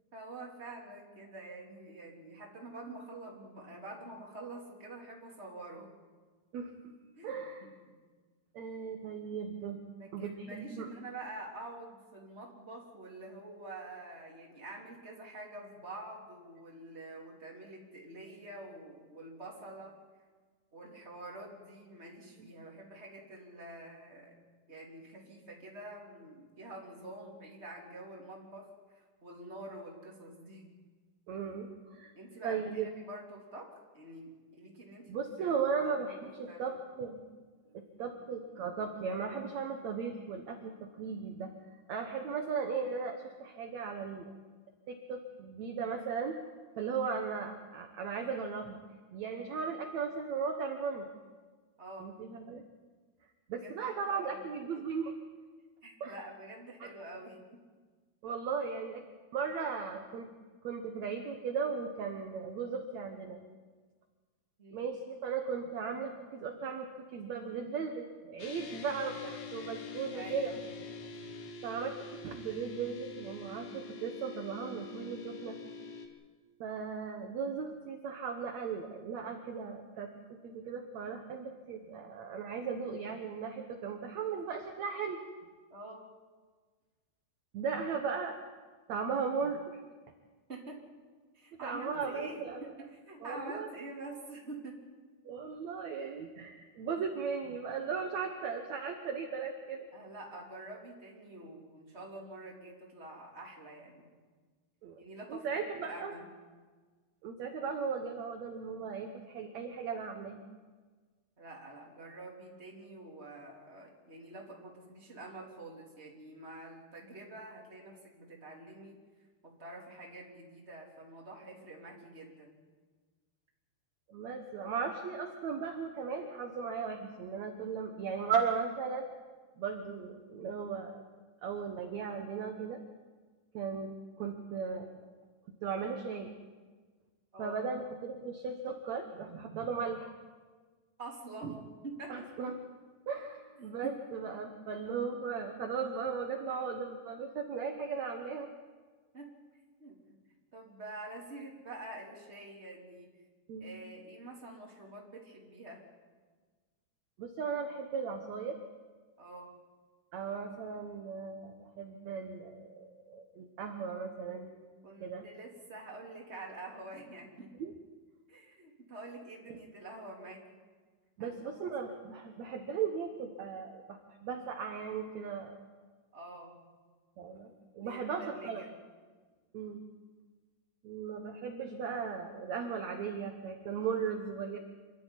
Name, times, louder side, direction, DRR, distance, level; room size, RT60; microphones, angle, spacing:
voice 1, 0.1-5.9 7.2-8.0 10.0-19.9 20.7-24.3 24.7-30.7 32.1-35.6 35.9-36.8 38.0-38.1 49.6-49.7 51.8-52.1 53.5-54.4 55.8-57.4 64.6-64.8 70.1-70.6 85.7-86.0 90.5-90.8 91.3-92.4 92.8-94.8 99.9-104.1 105.0-106.3 111.4-119.0 119.4-122.6 137.3-137.6 141.0-142.2 143.6-144.0 149.1-149.4 149.8-150.2 150.5-153.1 153.6-155.8 159.2-159.5 164.8-167.5 168.3-170.6 171.2-171.7 176.1-176.6 177.8-178.7, right 2 dB, 15° right, -1 dB, 3.1 m, -47 dB
voice 2, 7.2-7.7 8.5-9.8 10.1-10.9 22.4-22.5 31.3-32.1 32.4-32.9 35.1-37.2 37.7-41.5 41.9-44.3 44.9-46.4 46.8-48.8 49.1-51.1 52.0-52.6 53.5-55.2 56.0-56.1 56.8-56.9 58.2-59.0 59.3-60.3 60.6-63.4 64.7-70.5 71.6-71.9 72.2-75.6 76.6-85.2 87.5-88.4 88.9-89.8 91.5-92.7 93.2-93.7 95.2-99.9 104.8-105.0 105.3-106.1 107.2-110.4 124.1-129.1 129.6-131.0 131.4-132.8 133.5-133.9 134.2-135.0 135.6-136.3 137.4-140.1 141.4-141.6 142.1-142.6 143.1-148.5 153.5-153.8 157.2-158.6 160.1-164.6 165.0-165.2 167.6-167.7 169.5-169.6 171.2-175.5 177.2-178.6 179.5-179.9 180.8-184.6, right 6 dB, 65° right, 4 dB, 1.8 m, -37 dB
sound 1, 68.4-76.1, left 3 dB, 75° left, 3.9 m, -45 dB
26.5 x 12.5 x 9.9 m, 1.4 s
omnidirectional pair, 4.8 m